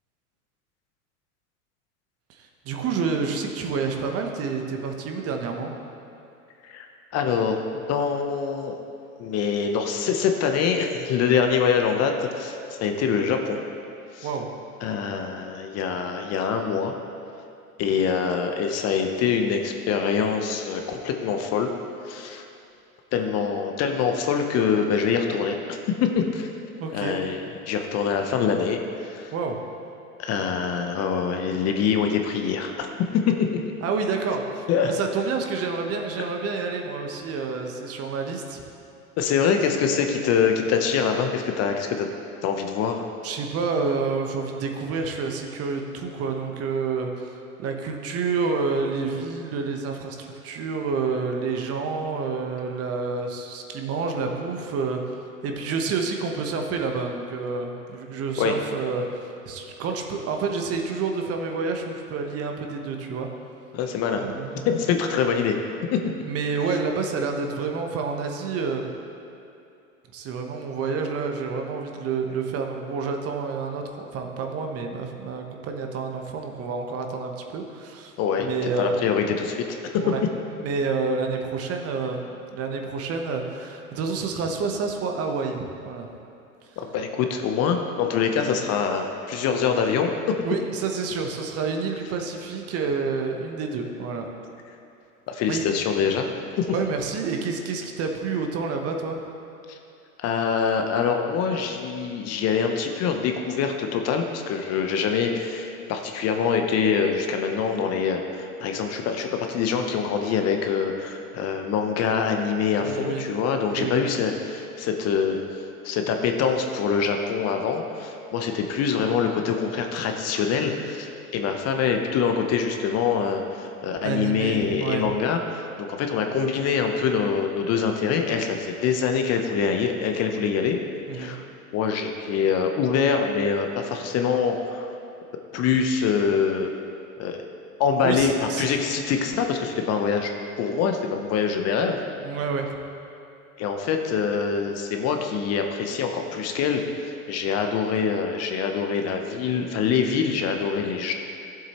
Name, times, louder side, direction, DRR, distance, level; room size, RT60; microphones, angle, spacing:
voice 1, 2.3-5.7 14.2-14.5 26.8-27.2 29.3-29.6 33.8-38.6 43.2-55.0 55.4-63.3 64.1-64.7 66.2-68.9 70.1-79.0 80.0-80.2 80.5-86.1 90.4-94.3 95.5-95.6 96.7-99.2 112.8-113.2 113.7-114.0 124.0-125.0 131.1-131.3 138.0-138.7 142.2-142.7, right 4 dB, 35° right, 3 dB, 1.1 m, -29 dB
voice 2, 6.6-8.8 9.2-13.6 14.1-14.3 14.8-16.9 17.8-21.7 22.0-22.4 23.1-26.5 26.9-29.3 30.2-32.9 33.1-33.5 34.7-34.9 39.2-42.1 42.4-43.1 58.4-58.6 63.7-64.2 64.6-65.6 65.9-66.0 78.2-78.5 78.8-80.0 86.8-90.3 95.3-96.3 96.6-96.7 99.7-99.8 100.2-130.8 131.1-131.4 131.7-134.9 135.5-136.7 137.2-137.4 137.8-140.3 140.6-142.0 143.6-151.1, left 6 dB, 35° left, 4 dB, 0.9 m, -24 dB
15.0 x 7.6 x 3.0 m, 2.6 s
hypercardioid pair, 100°, 43 cm